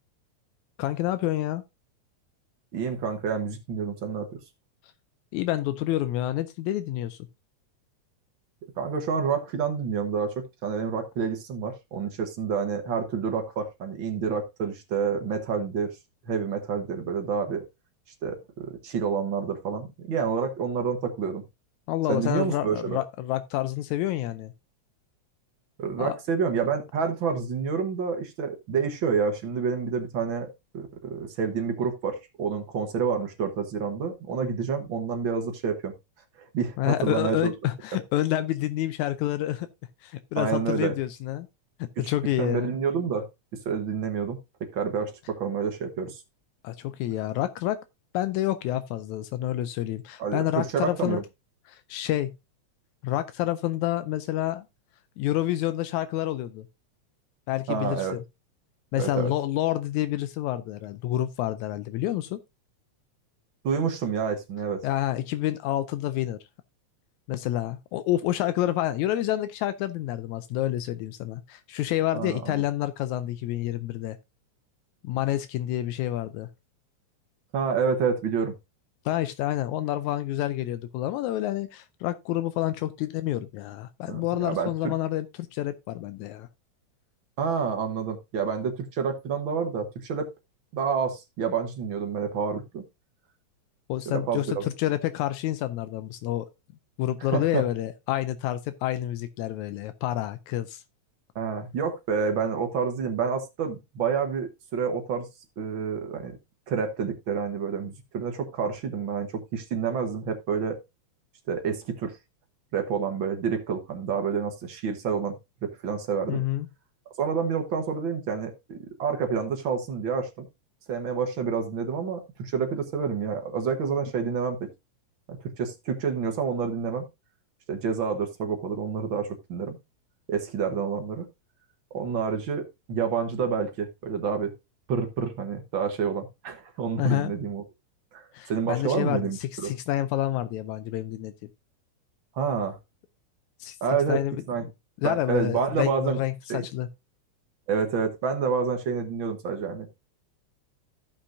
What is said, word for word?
Kanki ne yapıyorsun ya? İyiyim kanka ya müzik dinliyordum, sen ne yapıyorsun? İyi ben de oturuyorum ya. Ne, ne dinliyorsun? Kanka şu an rock falan dinliyorum daha çok. Bir tane benim rock playlistim var. Onun içerisinde hani her türlü rock var. Hani indie rock'tır, işte metaldir, heavy metaldir, böyle daha bir işte e, chill olanlardır falan. Genel olarak onlardan takılıyorum. Allah Allah, Sen dinliyor sen musun böyle ra- şeyler? ra- rock tarzını seviyorsun yani. Rock Aa, seviyorum. Ya ben her tarz dinliyorum da işte değişiyor ya. Şimdi benim bir de bir tane e, sevdiğim bir grup var. Onun konseri varmış dört Haziran'da. Ona gideceğim. Ondan bir hazır şey yapıyorum. Bir hatırlamaya ö- ö- çalışıyorum. önden bir dinleyeyim şarkıları. Biraz Aynen hatırlayayım öyle. diyorsun ha. Çok iyi Küçüklükten beri ya. dinliyordum da bir süre dinlemiyordum. Tekrar bir açtık bakalım, öyle şey yapıyoruz. Aa, çok iyi ya. Rock rock bende yok ya fazla. Sana öyle söyleyeyim. Ben Hadi rock Türkçe rock da mı tarafını yok? şey rock tarafında mesela Eurovision'da şarkılar oluyordu. Belki Ha, evet. bilirsin. Evet, Mesela evet. Lo- Lorde diye birisi vardı herhalde. Grup vardı herhalde, biliyor musun? Duymuştum ya ismini, evet. Ya iki bin altıda Winner. Mesela o, o, o şarkıları falan. Eurovision'daki şarkıları dinlerdim aslında, öyle söyleyeyim sana. Şu şey Ha, vardı ya, anladım. İtalyanlar kazandı iki bin yirmi birde. Maneskin diye bir şey vardı. Ha, evet evet, biliyorum. Ha işte aynen, onlar falan güzel geliyordu kulağıma da, öyle hani rock grubu falan çok dinlemiyorum ya. Ben Ha, bu aralar ya son ben Türk zamanlarda hep Türkçe rap var bende ya. Ha, anladım. Ya bende Türkçe rock falan da var da Türkçe rap daha az. Yabancı dinliyordum ben hep ağırlıklı. O sen Rap az yoksa biraz. Türkçe rap'e karşı insanlardan mısın? O gruplar oluyor ya böyle, aynı tarz, hep aynı müzikler, böyle para, kız. Ha, yok be, ben o tarz değilim. Ben aslında bayağı bir süre o tarz e, hani trap dedikleri hani böyle müzik türüne çok karşıydım ben. Hani çok hiç dinlemezdim. Hep böyle işte eski tür rap olan, böyle lyrical, hani daha böyle nasıl şiirsel olan rap falan Hı severdim. hı. Sonradan bir noktadan sonra dedim ki hani e, arka planda çalsın diye açtım. Sevmeye başına biraz dinledim ama Türkçe rap'i de severim ya. Özellikle zaten şey dinlemem pek. Yani Türkçe, Türkçe dinliyorsam onları dinlemem. İşte Ceza'dır, Sagopa'dır, onları daha çok dinlerim. Eskilerden olanları. Onun harici yabancı da belki böyle daha bir pır pır, hani daha şey olan onları Aha. dinlediğim oldu. Senin Bende başka var şey mı vardı. dinlediğin müzik Six, türü? Six Nine falan vardı yabancı benim dinlediğim. Ha, Six, Six evet evet, Nine'ı Six bir... Nine. Ben, Zaten evet, böyle ben de renkli bazen renkli şey, saçlı. evet evet, ben de bazen şeyini dinliyordum sadece hani.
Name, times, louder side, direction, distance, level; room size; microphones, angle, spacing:
voice 1, 0.8-1.6 5.3-7.2 21.9-24.5 26.0-26.2 36.8-39.7 40.0-41.5 41.8-42.7 46.6-47.8 48.1-51.2 51.7-52.3 53.0-54.7 55.2-56.7 57.5-58.2 58.9-62.4 64.8-66.4 67.3-74.2 75.0-76.5 79.1-86.5 93.9-96.5 97.0-100.8 116.3-116.7 137.0-137.3 138.3-141.3 143.6-143.8 144.1-144.4 145.0-146.9, left 14 dB, 85° left, 2.0 m, -28 dB
voice 2, 2.7-4.3 8.8-16.0 16.3-17.6 18.2-21.4 22.1-23.0 25.8-30.5 30.7-35.9 36.5-37.5 40.3-40.9 42.4-43.2 43.6-46.2 50.2-51.2 57.7-58.2 58.9-59.3 63.6-64.8 72.1-72.6 77.5-78.5 84.1-84.7 87.4-90.3 90.7-92.8 94.1-94.7 97.2-97.7 101.3-105.3 105.6-106.3 106.7-110.8 111.5-112.2 112.7-115.4 115.6-116.4 117.2-120.5 120.9-124.7 125.3-127.0 127.7-129.8 130.3-131.2 131.9-134.5 134.9-137.6 138.1-139.7 142.4-142.8 143.8-144.2 144.5-144.7 145.0-146.2 146.5-146.6 147.7-149.9, right 6 dB, 55° right, 1.6 m, -28 dB
14.5 x 5.9 x 2.6 m
omnidirectional pair, 3.3 m